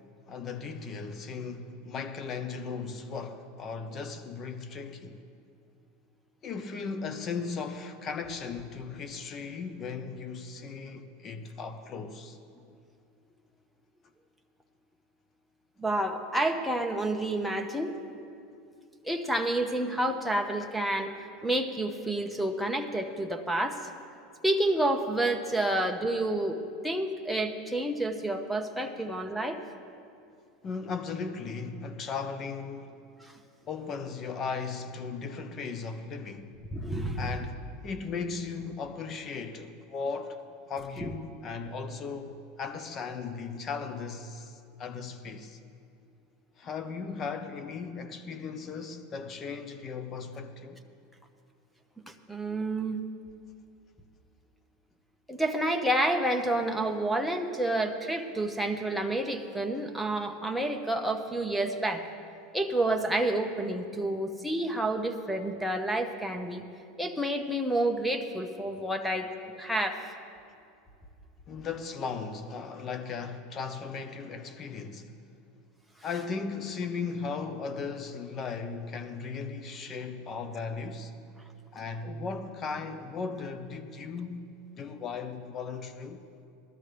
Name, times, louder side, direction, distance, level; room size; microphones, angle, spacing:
voice 1, 0.3-5.2 6.4-12.4 30.6-33.0 33.7-36.5 37.1-40.4 40.7-45.6 46.6-50.8 71.5-75.1 76.0-81.1 81.7-84.5 84.8-86.2, left 5 dB, 35° left, 1.0 m, -37 dB
voice 2, 15.8-17.9 19.0-23.9 24.4-26.6 26.8-29.6 33.2-33.3 36.7-37.3 41.0-41.1 52.1-53.0 55.3-62.1 62.5-66.6 67.0-70.0, right 1 dB, ahead, 1.0 m, -29 dB
20.5 x 13.0 x 3.4 m
supercardioid pair, 125°, 0 cm